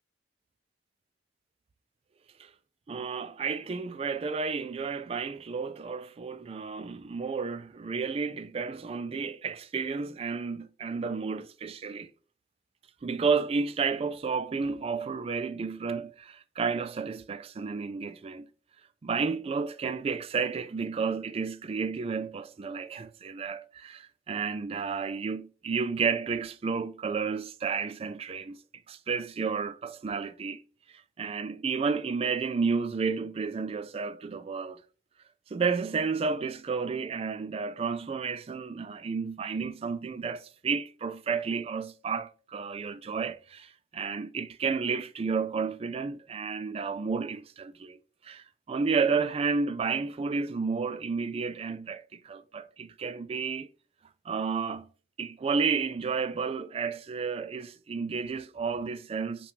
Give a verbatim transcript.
Uh, I think whether I enjoy buying clothes or food um, more really depends on the experience and and the mood, especially because each type of shopping offer very different kind of satisfaction and engagement. Buying clothes can be exciting because it is creative and personal. I can say that, and uh, you you get to explore colors, styles, and trends, express your personality, and even imagine new way to present yourself to the world. So there's a sense of discovery and uh, transformation uh, in finding something that's fit perfectly or spark uh, your joy, and it can lift your confidence and uh, mood instantly. On the other hand, buying food is more immediate and practical, but it can be uh, equally enjoyable as uh, it engages all the sense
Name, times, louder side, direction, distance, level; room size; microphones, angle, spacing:
voice 1, 2.9-12.1 13.0-18.5 19.0-28.6 28.9-30.6 31.2-34.8 35.5-48.0 48.2-53.7 54.3-54.9 55.2-59.5, right 5 dB, 30° right, 0.3 m, -31 dB
5.7 x 2.3 x 3.1 m
head